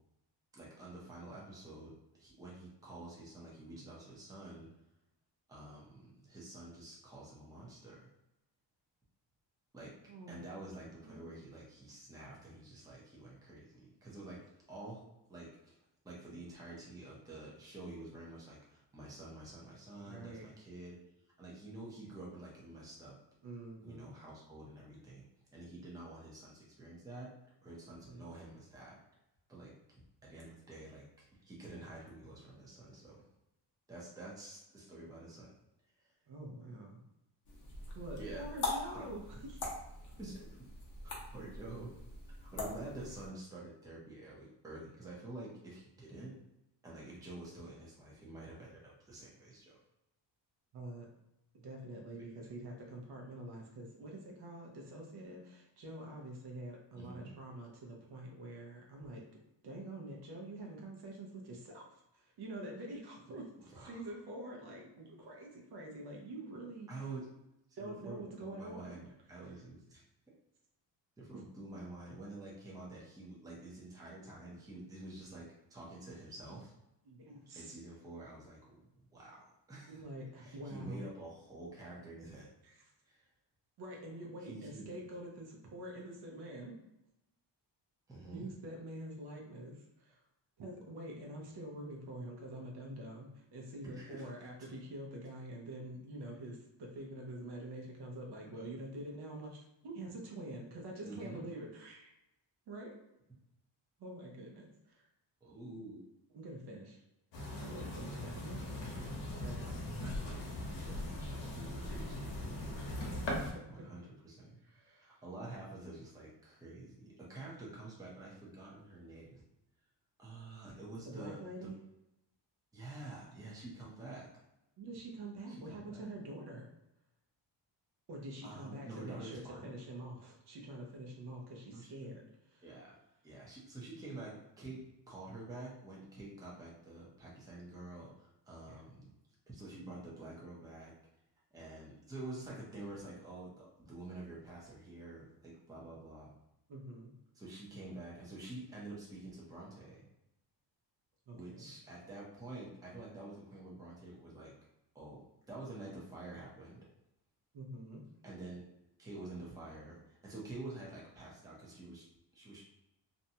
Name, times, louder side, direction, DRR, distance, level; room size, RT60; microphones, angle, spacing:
voice 1, 0.5-4.7 5.5-8.1 9.7-9.9 10.3-15.0 15.3-15.8 16.0-21.0 21.4-23.2 23.8-25.2 25.5-27.3 27.6-29.0 29.5-29.7 30.2-31.1 31.4-33.2 33.9-35.5 36.0-36.1 38.2-38.5 38.9-39.1 40.2-40.6 41.0-41.9 42.4-46.4 46.8-49.8 52.4-52.5 56.9-57.3 63.7-64.0 66.9-67.3 67.8-70.0 71.2-76.7 77.5-78.8 79.1-80.0 80.4-82.5 83.1-83.3 84.5-84.9 88.1-88.5 93.8-94.3 94.6-94.7 98.4-98.5 101.0-101.4 105.4-106.0 110.0-113.1 113.7-114.6 115.0-119.4 120.2-121.7 122.7-124.3 125.5-126.0 128.4-129.7 131.7-131.9 132.6-132.9 133.2-139.1 139.5-140.9 141.5-146.4 147.3-150.1 151.3-154.5 154.9-155.2 155.5-156.8 158.2-158.6 159.0-162.1 162.3-162.6, right 2 dB, 10° right, -5 dB, 0.6 m, -48 dB
voice 2, 10.1-10.7 11.0-11.2 19.9-20.5 23.4-24.1 28.0-28.2 36.3-37.0 37.9-39.6 50.7-51.1 51.5-59.2 59.6-66.9 67.8-69.0 71.3-71.4 77.1-77.7 79.9-81.0 82.6-82.8 83.8-86.8 88.3-90.2 90.6-102.1 102.7-102.9 104.0-105.1 106.3-107.0 107.6-109.7 113.1-113.9 114.6-115.2 121.0-121.8 124.8-126.7 128.1-132.6 138.7-138.8 146.7-147.1 151.3-151.7 157.5-158.0, right 1 dB, 60° right, 0 dB, 0.7 m, -46 dB
sound 1, 37.4-43.3, left 3 dB, 45° left, 0.7 m, -43 dB
sound 2, 107.3-113.5, left 1 dB, 75° left, 0.9 m, -40 dB
2.6 x 2.2 x 2.7 m, 0.88 s
cardioid pair, 155°, 43 cm